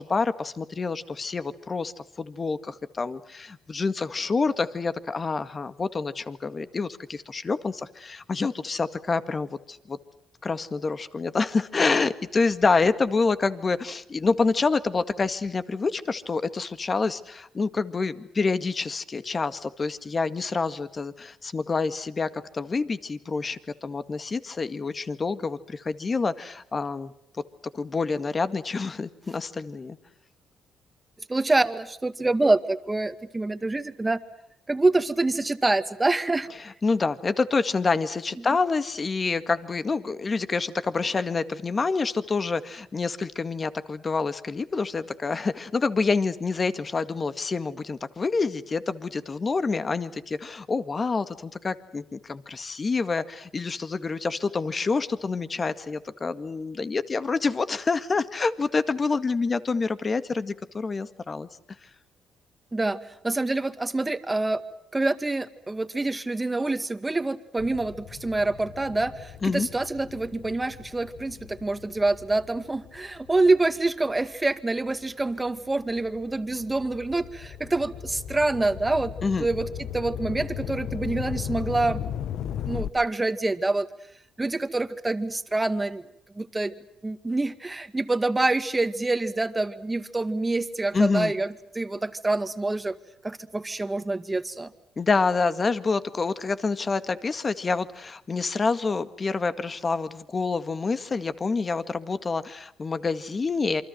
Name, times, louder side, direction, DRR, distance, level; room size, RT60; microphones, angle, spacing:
voice 1, 0.0-1.9 2.2-10.0 10.4-27.1 27.7-30.0 36.8-61.5 69.4-69.7 79.2-79.5 90.9-91.3 95.0-103.8, left 4 dB, 35° left, 12 dB, 1.9 m, -27 dB
voice 2, 31.3-34.2 34.7-36.5 62.7-64.6 64.9-79.1 79.4-79.7 79.9-82.0 82.7-83.9 84.4-86.0 86.4-93.0 93.2-94.7, right 2 dB, 15° right, 10 dB, 2.0 m, -26 dB
sound 1, 67.6-74.3 74.9-82.9, left 9 dB, 75° left, 1.1 m, -37 dB
28.0 x 25.0 x 7.9 m, 0.74 s
cardioid pair, 90°, 0 cm